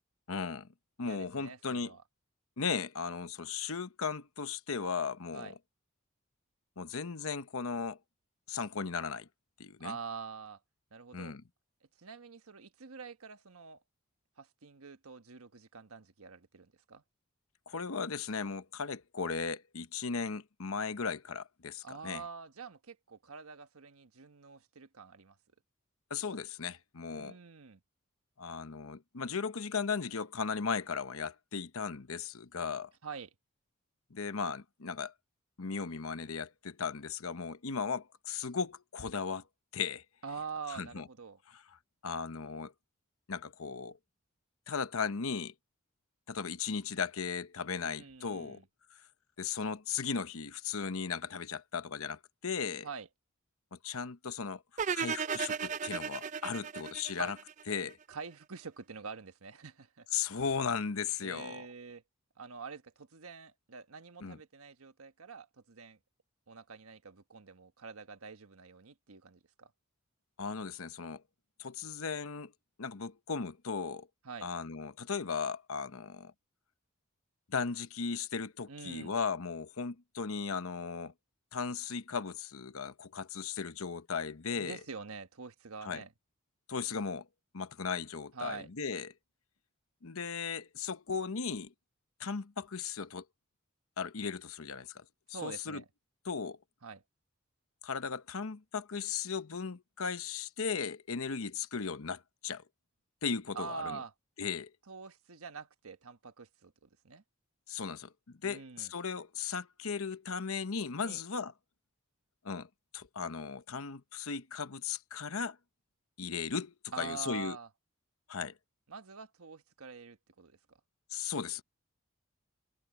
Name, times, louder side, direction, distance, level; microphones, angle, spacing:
voice 1, 0.3-0.7 1.0-1.9 2.6-5.5 6.8-8.0 8.5-9.3 9.6-10.0 11.1-11.4 17.7-22.2 26.1-27.4 28.4-32.9 34.1-35.1 35.6-39.4 39.7-40.0 40.7-41.1 41.5-41.6 42.0-42.7 43.3-44.0 44.7-45.5 46.3-48.6 48.9-49.0 49.4-52.9 53.7-57.4 57.7-58.0 60.1-61.7 64.2-64.4 70.4-71.2 71.6-72.5 72.8-74.1 74.4-76.3 77.5-81.1 81.5-84.8 85.8-86.0 86.7-87.3 87.5-89.1 90.0-91.7 92.2-93.2 94.0-95.8 96.3-96.6 97.8-102.6 103.2-104.0 104.4-104.7 107.7-111.5 112.4-115.6 116.2-117.6 118.3-118.6 121.1-121.6, left 5 dB, 75° left, 0.9 m, -37 dB
voice 2, 1.0-2.0 5.3-5.5 9.8-10.6 10.9-11.4 12.0-13.8 14.4-17.0 21.8-25.4 27.1-27.8 33.0-33.3 40.2-41.4 47.8-48.7 52.8-53.1 57.2-57.3 58.1-60.1 61.2-62.0 62.4-66.0 66.5-69.7 74.2-74.5 78.7-79.1 84.6-86.1 88.3-88.7 95.3-95.8 96.8-97.0 103.5-104.1 104.9-107.2 108.4-108.9 111.0-111.2 116.9-117.7 118.9-120.6, right 5 dB, 85° right, 1.2 m, -46 dB
sound 1, 54.8-57.9, right 6 dB, 35° right, 0.4 m, -35 dB
head